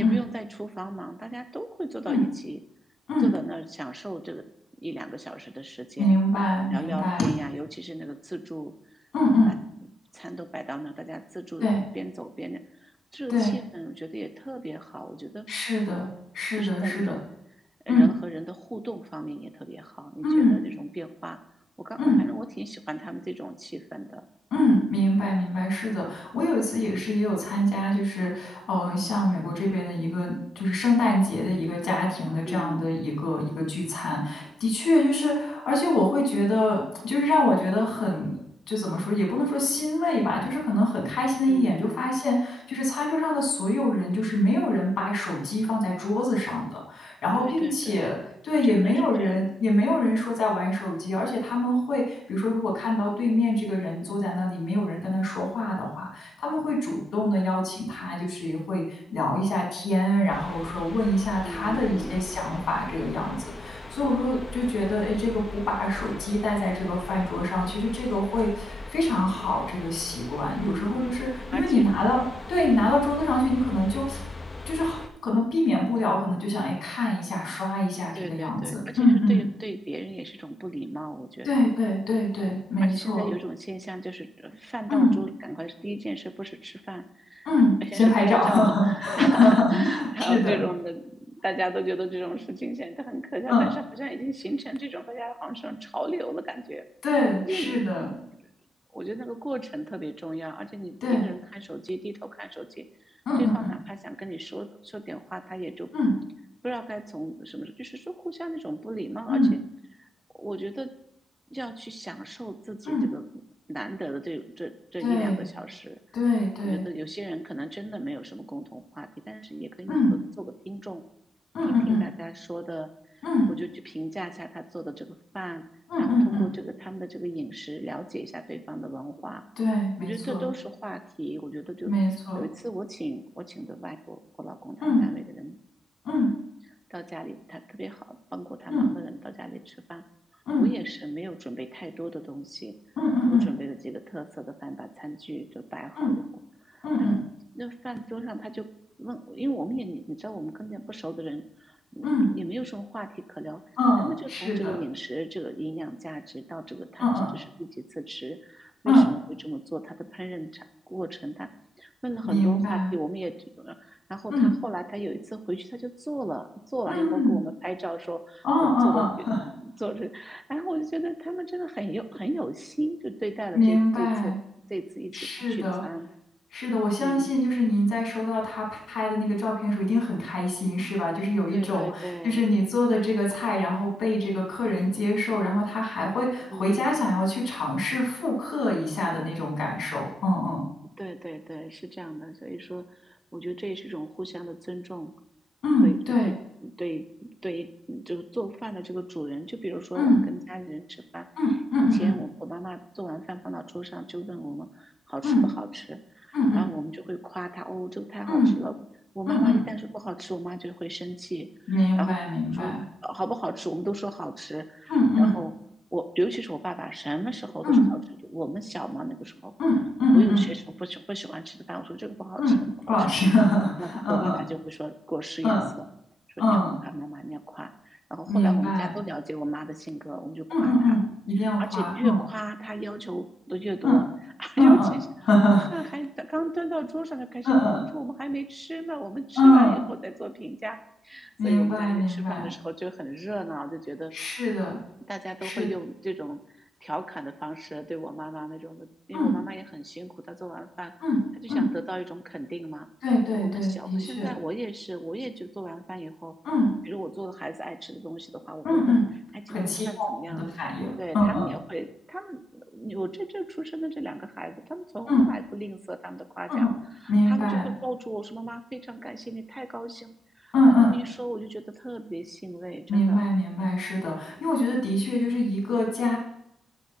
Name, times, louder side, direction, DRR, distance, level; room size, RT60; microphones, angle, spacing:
voice 1, 0.0-2.6 3.2-4.4 4.8-6.2 6.7-9.0 9.5-9.6 10.1-11.7 11.9-15.5 16.6-17.2 17.9-21.4 21.8-24.3 32.4-32.9 41.5-42.1 47.4-48.2 48.6-49.5 61.4-62.2 70.7-71.1 71.5-71.9 78.1-81.7 82.8-87.5 87.8-96.8 97.4-98.4 98.9-105.9 106.6-109.6 110.0-110.1 110.4-110.9 111.5-113.2 113.7-116.0 116.6-121.0 121.7-122.9 123.5-125.6 126.0-129.4 130.0-131.9 132.3-135.6 136.9-140.0 140.6-142.7 143.3-146.2 146.6-147.2 147.6-148.7 149.0-153.6 154.0-157.1 157.3-159.2 159.4-161.5 161.8-174.4 174.7-176.1 177.0-177.4 181.5-182.5 186.5-187.0 191.0-195.1 195.8-196.3 196.6-197.1 197.4-201.3 201.9-208.7 209.1-212.1 212.5-215.5 215.9-219.5 220.1-222.6 223.0-223.1 223.8-225.9 226.4-231.0 231.4-234.0 234.4-235.0 235.7-240.8 241.0-244.1 245.1-250.9 251.4-252.9 253.4-256.3 256.8-259.0 259.3-260.5 261.0-273.3, right 1 dB, 10° right, 9 dB, 0.5 m, -35 dB
voice 2, 6.0-7.3 9.1-9.5 11.6-11.8 13.3-13.5 15.5-16.1 16.3-17.2 17.9-18.1 20.2-20.5 22.0-22.2 24.5-38.4 38.7-48.2 48.4-72.2 72.5-74.2 74.7-79.4 81.4-83.3 84.9-85.1 87.4-90.6 93.5-93.7 97.0-98.1 101.0-101.3 103.3-103.7 105.9-106.1 109.3-109.5 112.8-113.0 115.0-115.4 116.1-116.8 119.9-120.2 121.5-122.0 123.2-123.5 125.9-126.5 129.6-130.5 131.8-132.4 134.8-135.1 136.0-136.3 138.7-138.9 140.5-140.7 143.0-143.5 146.0-146.1 146.8-147.1 152.0-152.3 153.8-154.8 157.0-157.3 158.8-159.1 162.2-162.9 164.3-164.5 166.9-167.4 168.4-169.4 173.5-174.4 175.1-175.8 176.5-190.6 195.6-196.3 199.9-200.2 201.4-202.1 205.2-205.5 206.3-206.6 208.3-208.5 209.3-209.6 211.7-212.8 214.9-215.3 217.6-217.9 219.6-220.4 222.4-224.4 225.4-225.6 226.4-226.8 228.3-228.9 230.5-231.0 231.3-232.2 233.8-234.0 234.6-234.9 235.3-235.7 237.4-237.8 239.4-239.8 241.4-242.5 244.1-244.8 245.4-245.7 249.1-249.4 251.0-251.2 251.5-251.7 253.0-254.3 256.4-256.7 258.6-259.0 259.5-261.5 265.1-265.2 266.5-266.7 267.1-267.7 270.5-270.9 272.9-276.2, left 1 dB, 80° left, -1 dB, 3.1 m, -24 dB
sound 1, 60.3-75.1, left 2 dB, 30° left, 0.9 m, -39 dB
13.0 x 5.2 x 4.4 m, 0.77 s
wide cardioid pair, 145°, 0 cm